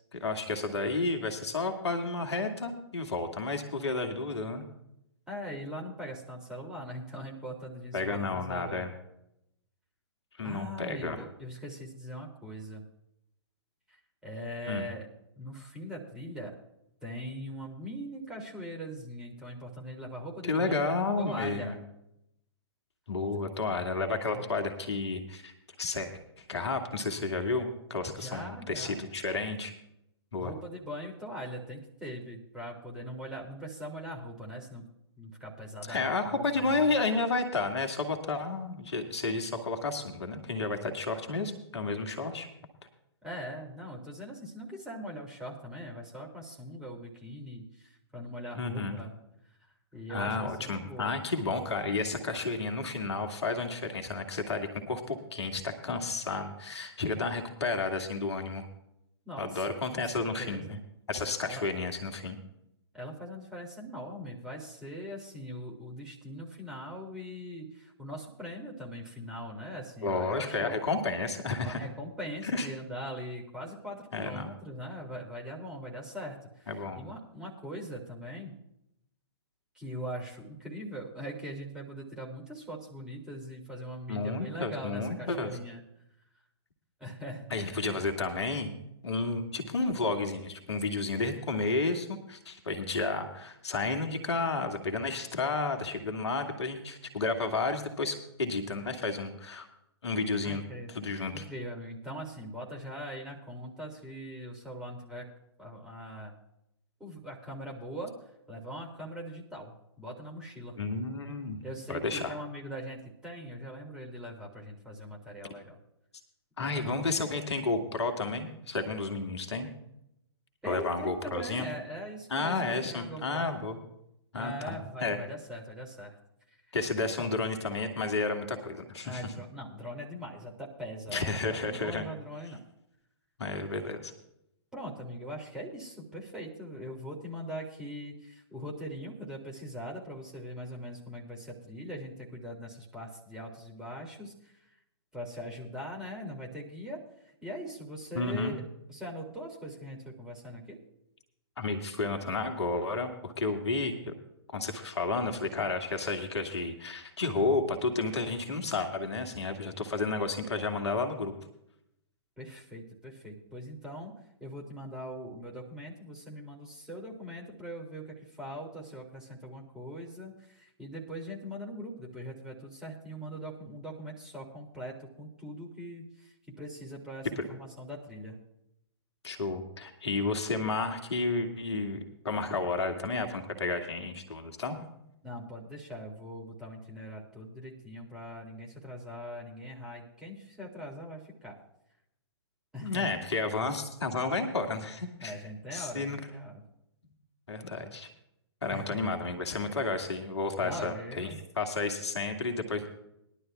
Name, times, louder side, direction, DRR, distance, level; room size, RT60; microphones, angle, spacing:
voice 1, 0.1-4.6 7.9-8.9 10.4-11.2 14.7-14.9 20.4-21.8 23.1-25.5 25.8-26.1 26.4-29.7 30.3-30.5 35.9-42.5 48.5-49.0 50.1-58.7 59.4-60.8 61.1-62.4 70.0-71.8 72.4-72.7 74.1-74.5 76.7-77.0 84.1-85.5 87.5-88.7 89.0-99.7 100.0-100.6 100.9-101.4 110.8-111.6 111.9-112.3 116.6-119.7 120.6-121.7 122.3-123.8 124.3-125.2 126.7-129.3 131.1-132.1 133.4-134.1 148.2-148.5 151.6-154.1 154.5-161.3 177.4-177.5 179.2-184.8 192.8-195.3 195.7-196.2 197.5-198.1 198.6-201.3 201.6-202.9, left 3 dB, 75° left, 5 dB, 1.7 m, -31 dB
voice 2, 5.3-8.9 10.4-12.8 14.2-15.1 15.3-16.5 17.0-20.8 21.2-21.8 24.3-24.5 28.1-29.0 30.4-34.8 35.2-36.9 43.2-49.1 49.9-51.1 59.3-60.8 61.4-61.7 62.9-70.8 71.6-78.6 79.7-85.8 87.0-88.0 100.4-100.9 101.3-105.3 105.6-106.3 107.0-108.1 108.5-110.8 111.6-115.8 116.6-117.3 120.6-123.5 124.3-126.2 127.2-127.5 129.0-132.6 134.7-144.5 145.1-147.0 147.4-148.6 148.9-150.8 162.4-164.1 164.4-178.4 185.2-191.6 192.7-193.1 195.2-196.6 198.7-199.1 200.6-201.4, equal, 5° right, -2 dB, 2.5 m, -41 dB
21.0 x 11.5 x 2.3 m, 0.79 s
figure-of-eight pair, 125°, 14 cm